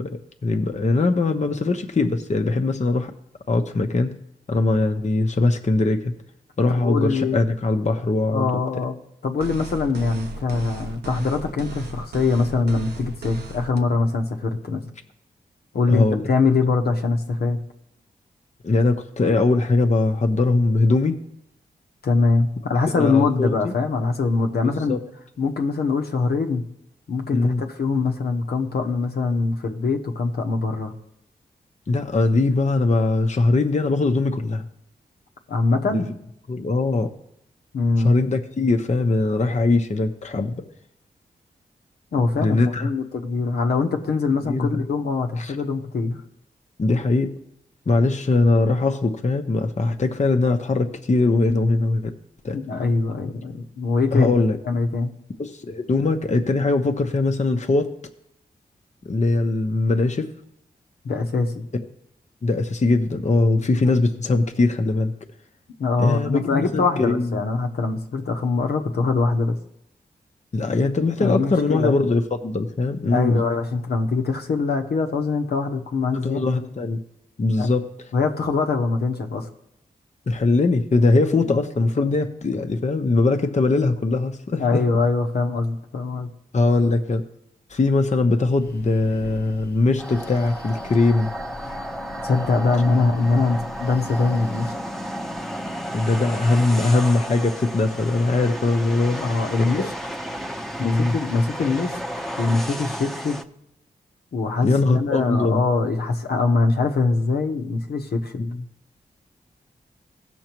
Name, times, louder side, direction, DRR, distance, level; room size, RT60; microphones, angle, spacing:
voice 1, 0.0-3.1 3.5-4.1 4.5-6.1 6.6-8.5 15.9-16.2 18.6-21.2 22.9-23.7 24.6-25.0 27.3-27.6 31.9-34.6 35.9-36.1 36.5-37.1 38.0-40.7 42.4-42.9 44.4-44.9 45.4-45.5 46.8-47.3 47.9-52.2 52.4-52.6 54.1-54.6 55.4-57.9 59.1-60.3 61.7-61.8 62.4-65.1 66.0-67.3 70.5-73.4 76.1-77.0 77.4-77.9 80.3-84.8 86.5-87.2 87.7-91.3 95.9-99.2 99.6-99.9 100.8-101.1 104.6-105.6 108.4-108.5, left 3 dB, 45° left, 5 dB, 1.0 m, -21 dB
voice 2, 6.7-7.4 8.3-14.8 15.7-17.6 22.0-25.0 25.4-26.6 27.1-30.9 35.5-36.1 37.7-38.1 42.1-46.2 52.5-54.4 54.7-55.1 61.0-61.7 63.6-63.7 65.8-69.6 71.2-71.9 73.1-76.4 77.6-77.7 78.1-79.5 81.4-81.5 84.6-86.3 92.2-94.7 99.2-99.9 100.8-102.0 102.4-103.4 104.3-108.4, left 4 dB, 75° left, 3 dB, 1.2 m, -23 dB
sound 1, 9.4-13.8, right 2 dB, 80° right, 1.0 m, -36 dB
Breathing, 88.4-95.0, left 3 dB, 90° left, 0.7 m, -42 dB
sound 2, 90.0-103.4, equal, ahead, 1.0 m, -32 dB
16.5 x 6.3 x 3.1 m, 0.79 s
cardioid pair, 45°, 17 cm